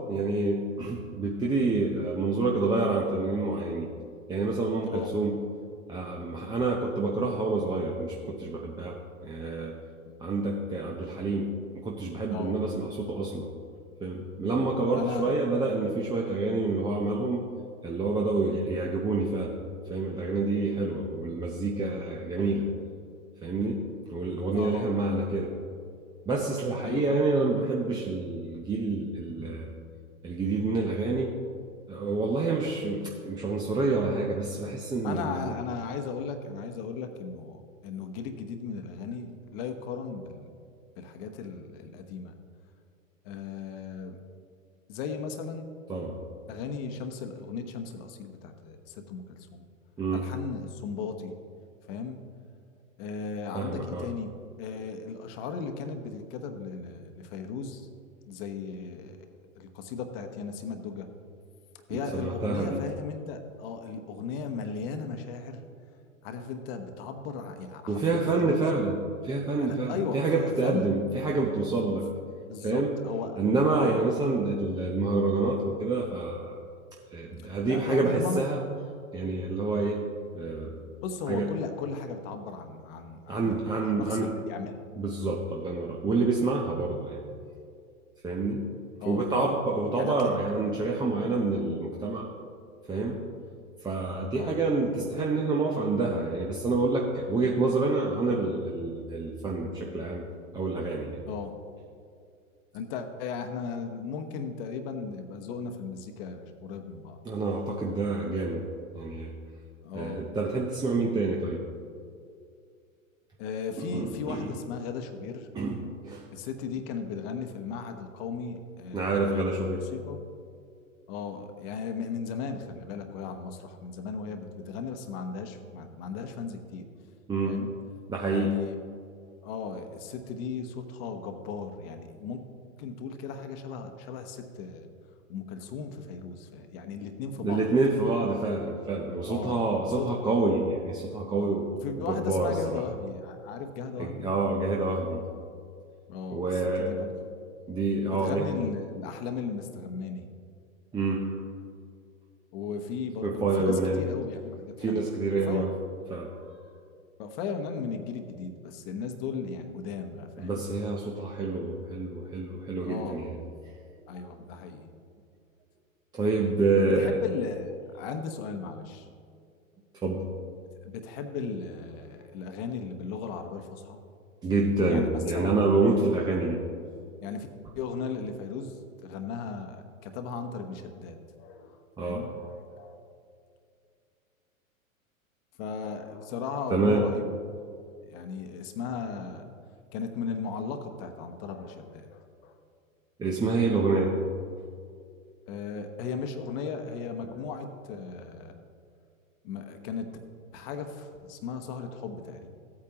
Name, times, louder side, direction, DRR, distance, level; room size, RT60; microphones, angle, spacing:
voice 1, 0.1-3.9 4.3-5.4 5.9-9.8 10.2-13.5 14.0-17.5 17.8-19.6 19.9-22.7 23.4-25.5 26.3-29.7 30.2-31.3 31.9-35.5 45.9-46.2 50.0-50.2 53.5-54.1 62.1-62.8 67.9-68.9 69.2-72.1 72.6-73.0 73.4-76.6 77.1-78.6 79.1-80.1 80.3-80.8 81.3-81.5 83.3-84.4 85.0-87.2 88.2-88.7 89.1-92.3 92.9-93.2 93.8-100.3 100.5-101.2 107.3-108.7 108.9-109.3 109.9-111.6 113.8-114.5 115.5-116.2 118.9-119.8 127.3-127.6 128.1-128.6 137.4-142.8 144.0-145.2 146.3-146.9 147.7-148.5 150.9-151.3 153.2-154.0 154.8-155.7 156.1-156.4 160.4-163.3 166.1-167.2 170.0-170.2 174.4-176.6 182.0-182.3 186.7-187.1 193.2-194.2, right 3 dB, 10° right, -1 dB, 0.6 m, -28 dB
voice 2, 4.8-5.2 10.0-10.1 12.3-12.6 14.9-15.4 24.5-24.9 26.8-27.2 35.0-40.5 41.0-42.3 43.2-44.2 44.9-45.7 46.0-46.1 46.5-49.7 50.1-51.3 51.9-52.2 53.0-54.3 54.6-57.9 58.3-59.2 59.5-61.1 61.9-65.6 66.2-68.6 69.6-70.9 72.4-73.4 73.8-74.0 77.7-78.4 81.0-83.7 84.0-84.8 89.0-89.5 89.9-90.4 94.3-94.5 101.3-101.5 102.7-107.2 109.8-110.3 113.4-115.5 116.3-119.8 120.1-120.2 121.1-126.9 127.4-127.7 128.3-128.8 129.4-132.4 132.8-134.9 135.3-137.7 139.2-139.6 140.0-140.1 141.4-144.3 146.1-147.3 148.1-150.3 152.5-155.1 155.5-155.7 157.2-160.6 162.8-163.5 164.1-164.9 167.0-169.1 170.8-174.0 174.9-175.6 177.2-177.5 177.7-183.0 185.6-187.3 188.0-189.4 189.9-192.5 195.5-198.5 199.4-200.1 200.5-202.5, left 5 dB, 45° left, 6 dB, 1.1 m, -36 dB
15.0 x 8.7 x 2.9 m, 2.3 s
hypercardioid pair, 115°, 41 cm